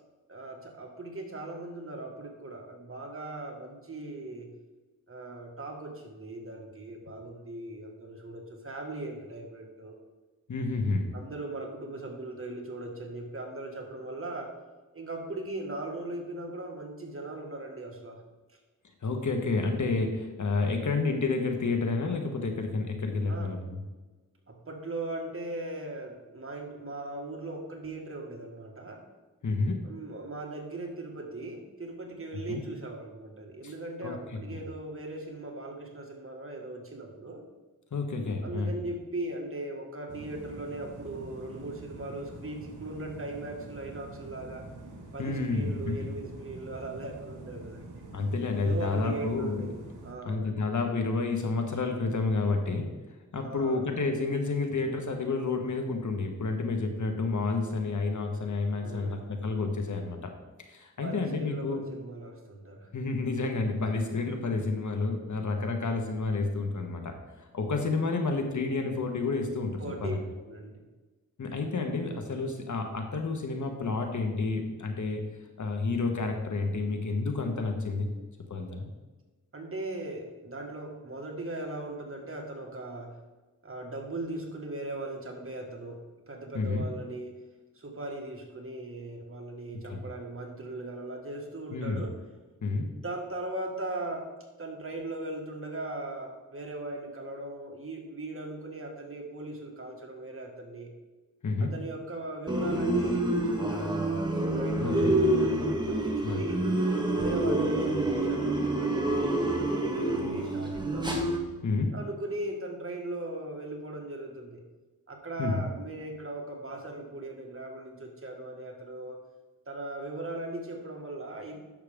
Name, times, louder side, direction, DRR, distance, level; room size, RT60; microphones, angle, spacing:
voice 1, 0.3-4.5 5.1-10.0 11.1-14.6 14.9-18.2 23.3-23.6 24.5-29.0 29.8-37.4 38.4-44.7 45.1-48.0 48.6-50.5 53.4-53.9 58.8-59.3 61.0-62.9 65.7-66.1 69.8-70.2 70.5-70.8 79.5-83.2 83.6-87.4 87.7-92.2 93.0-94.3 94.6-101.0 101.6-106.6 107.2-111.1 111.9-114.6 115.1-119.2 119.7-121.6, right 2 dB, 40° right, 1 dB, 1.7 m, -39 dB
voice 2, 10.5-11.1 19.0-23.8 29.4-29.9 32.5-32.6 33.6-33.7 34.0-34.1 34.5-34.6 37.9-38.8 45.2-46.0 48.1-49.6 50.2-52.9 53.3-60.2 60.7-61.8 62.9-70.2 71.4-75.2 75.6-78.1 78.5-78.9 86.5-86.8 89.9-90.0 91.7-92.0 92.6-92.8 101.4-101.7 104.8-105.2 106.2-106.4 111.6-111.9 115.4-115.6, left 3 dB, 65° left, 4 dB, 1.4 m, -30 dB
sound 1, 40.1-50.1, right 2 dB, 65° right, 1.8 m, -46 dB
sound 2, 102.5-111.4, right 1 dB, 15° right, 1.4 m, -27 dB
10.5 x 6.7 x 3.6 m, 1.2 s
wide cardioid pair, 70°, 32 cm